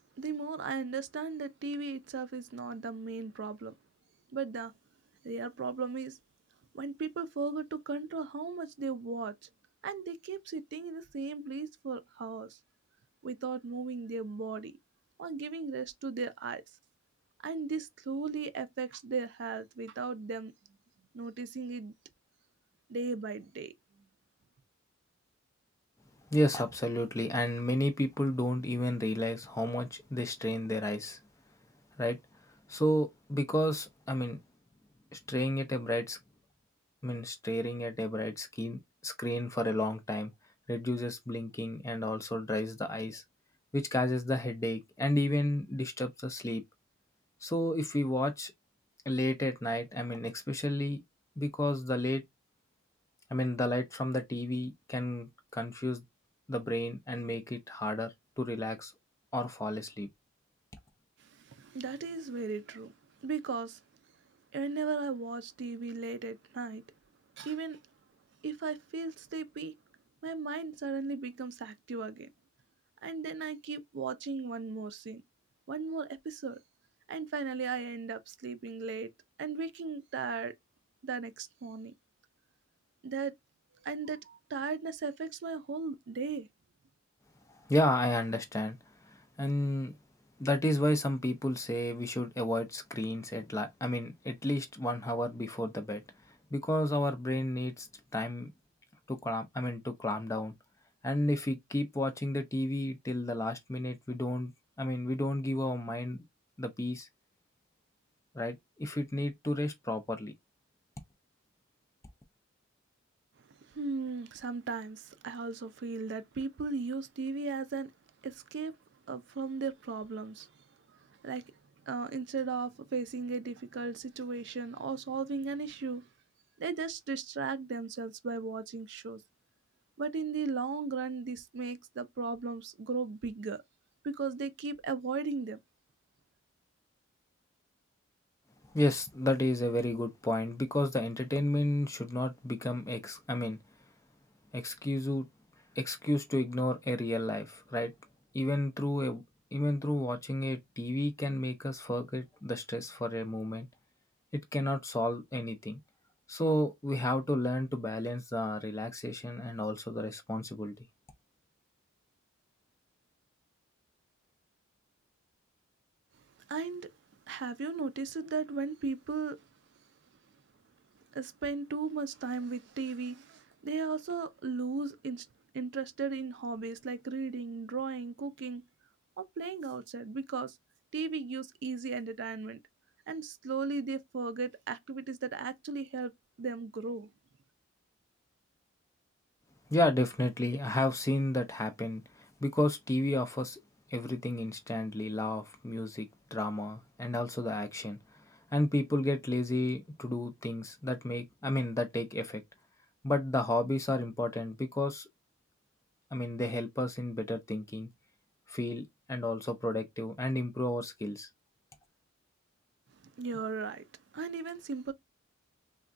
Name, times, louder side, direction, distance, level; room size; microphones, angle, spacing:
voice 1, 0.2-3.7 4.3-4.7 5.2-6.2 6.7-9.5 9.8-12.6 13.2-14.7 15.2-16.6 17.4-20.5 21.1-21.9 22.9-23.7 61.2-62.9 63.2-63.8 64.5-66.8 67.4-67.8 68.4-69.7 70.2-72.3 73.0-75.2 75.7-76.6 77.1-79.1 79.4-80.5 81.0-81.9 83.0-83.3 83.8-86.5 113.5-117.9 118.2-118.8 119.1-120.5 121.2-121.5 121.9-126.1 126.6-129.2 130.0-133.6 134.0-135.6 166.5-166.9 167.3-169.4 171.1-175.3 175.5-178.6 179.2-180.6 180.9-182.6 183.1-186.1 186.4-187.1 213.2-213.8 214.1-214.9, right 4 dB, 55° right, 0.4 m, -36 dB
voice 2, 26.3-31.2 32.0-32.2 32.7-34.4 35.1-36.2 37.0-40.3 40.7-43.2 43.7-46.6 47.4-48.5 49.1-51.0 51.4-52.2 53.3-56.0 56.5-58.9 59.3-60.1 87.7-88.8 89.0-89.9 90.4-96.0 96.5-97.9 98.1-98.5 99.1-100.5 101.0-104.5 104.8-106.2 106.6-107.1 108.3-110.3 138.7-143.6 144.5-145.3 145.8-147.9 148.3-149.2 149.5-153.7 154.3-155.8 156.3-160.7 189.7-193.6 193.9-198.0 198.5-202.4 203.0-205.1 206.1-207.9 208.5-211.3, left 1 dB, 15° left, 0.4 m, -32 dB
3.4 x 2.2 x 2.4 m
head